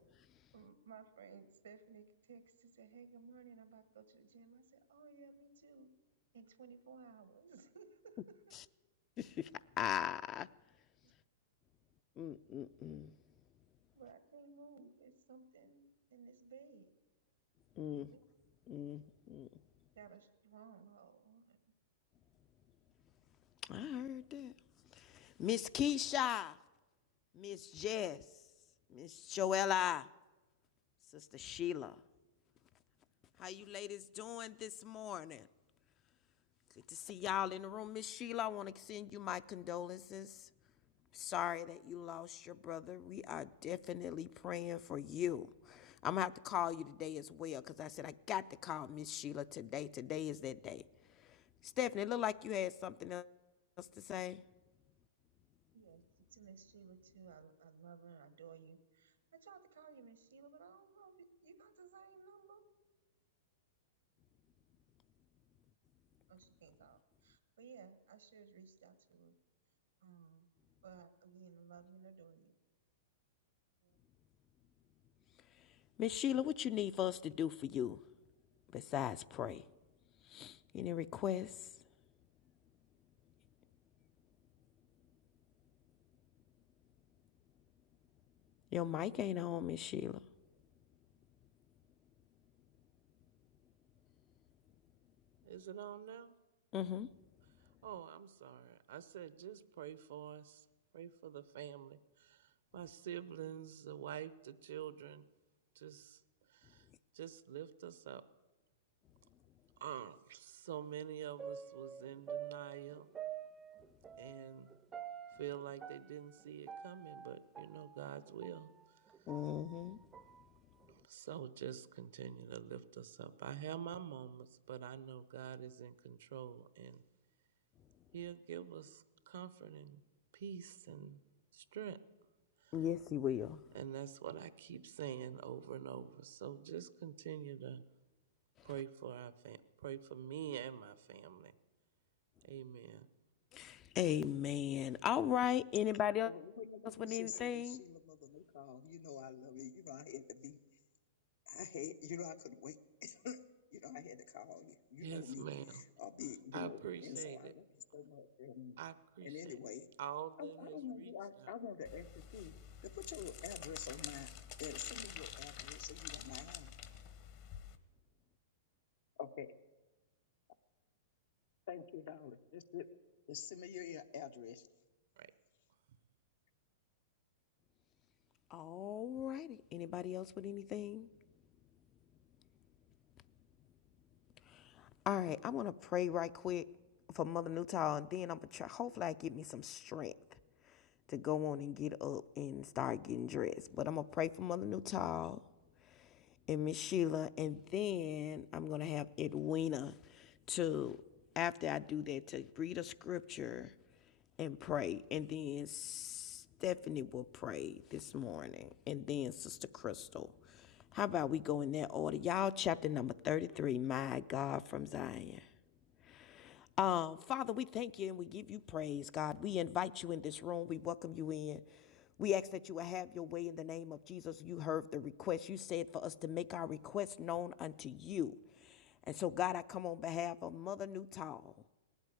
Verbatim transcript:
Um, my friend Stephanie texted and said, hey, good morning. I'm about to go to the gym. I said, oh, yeah, me too. In twenty-four hours. ah. Mm-mm-mm. But I can't move. It's something in this bed. Mm. Mm-mm. Got a stronghold. I heard that. Miss Keisha, Miss Jess, Miss Joella, Sister Sheila. How you ladies doing this morning? Good to see y'all in the room. Miss Sheila, I want to send you my condolences. Sorry that you lost your brother. We are definitely praying for you. I'm going to have to call you today as well because I said I got to call Miss Sheila today. Today is that day. Stephanie, it looked like you had something else to say. Yeah, to Miss Sheila, too. I, I love her. I adore you. I tried to call you Miss Sheila, but I don't know if you got the same number. Oh, she can't call. But yeah, I should have reached out to her. Um, but again, I love you and adore you. Miss Sheila, what you need for us to do for you besides pray? Any requests? Your mic ain't on, Miss Sheila. Is it on now? Mm-hmm. Oh, I'm sorry. I said just pray for us. Pray for the family. My siblings, the wife, the children. Just, just lift us up. Um, so many of us was in denial and feel like they didn't see it coming, but you know God's will. Mm-hmm. So just continue to lift us up. I have my moments, but I know God is in control and He'll give us comfort and peace and strength. Yes, He will. And that's what I keep saying over and over. So just continue to pray for our fam- pray for me and my family. Amen. Amen. All right. Anybody else with anything? Sheila, Mother McCall, you know I love you. You know I had to be. I had. You know I couldn't wait. You know I had to call you. You yes, know me. Ma'am. I'll be, I appreciate so it. I, so much. Um, I appreciate and anyway, it. All that I, has I, reached I, I want to ask you too, to put your address on my, uh, send me your address so you don't mind. Okay. Thank you, darling. Just, just send me your address. Right. All righty. Anybody else with anything? All right, I want to pray right quick for Mother Newtall, and then I'm going to try, hopefully I get me some strength to go on and get up and start getting dressed. But I'm going to pray for Mother Newtall and Miss Sheila, and then I'm going to have Edwina to, after I do that, to read a scripture and pray. And then Stephanie will pray this morning, and then Sister Crystal. How about we go in that order? Y'all, chapter number thirty-three, My God from Zion. Um, Father, we thank you and we give you praise, God. We invite you in this room. We welcome you in. We ask that you will have your way in the name of Jesus. You heard the request. You said for us to make our request known unto you. And so, God, I come on behalf of Mother Newtall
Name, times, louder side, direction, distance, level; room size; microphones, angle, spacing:
voice 1, 0.5-5.9 6.3-8.4 13.9-16.9 17.9-18.2 19.9-21.6 55.7-56.0 56.3-62.6 66.3-69.3 70.0-70.5 70.8-72.5 73.8-73.9, right 6 dB, 85° right, 1.3 m, -58 dB
voice 2, 9.2-9.5 9.8-10.5 12.2-13.2 17.8-18.1 18.7-19.5 23.6-24.6 24.9-26.6 27.3-28.2 28.9-30.1 31.1-32.0 33.4-35.5 36.9-40.5 41.1-50.8 51.1-53.2 53.8-54.5 75.6-75.7 76.0-78.0 78.7-79.7 80.2-81.7 88.7-90.2 96.7-97.1 119.3-120.0 132.7-133.6 138.6-138.7 143.5-146.3 147.0-147.8 178.5-181.1 184.5-186.7 187.1-190.4 190.6-190.8 191.1-195.4 195.8-201.0 201.4-203.7 204.4-215.5 216.0-231.5, left 11 dB, 30° left, 0.4 m, -39 dB
voice 3, 95.4-96.3 97.8-100.6 100.9-105.2 105.7-106.2 106.5-106.9 107.1-108.2 109.8-113.1 114.2-114.7 115.3-118.7 120.9-127.0 128.1-130.0 130.3-131.2 131.5-132.0 132.6-132.7 133.7-137.8 138.6-141.5 142.4-143.1 155.0-155.8 156.5-157.5 158.8-159.6 160.0-161.1 161.4-161.5 175.2-175.3, right 10 dB, 70° right, 0.7 m, -47 dB
sound 1, 111.4-118.6 119.1-120.4 120.8-120.9, right 9 dB, 20° right, 0.5 m, -48 dB
voice 4, 146.3-150.6 151.5-153.4 153.7-155.5 156.0-157.7 157.9-158.8 159.2-159.9 160.4-162.6 162.8-164.3 164.6-166.7 169.2-169.5 171.7-172.9 173.3-174.7, left 9 dB, 65° left, 0.8 m, -47 dB
sound 2, 161.9-167.8, left 10 dB, 50° left, 1.1 m, -49 dB
18.0 x 8.1 x 9.7 m
hypercardioid pair, 130°, 0 cm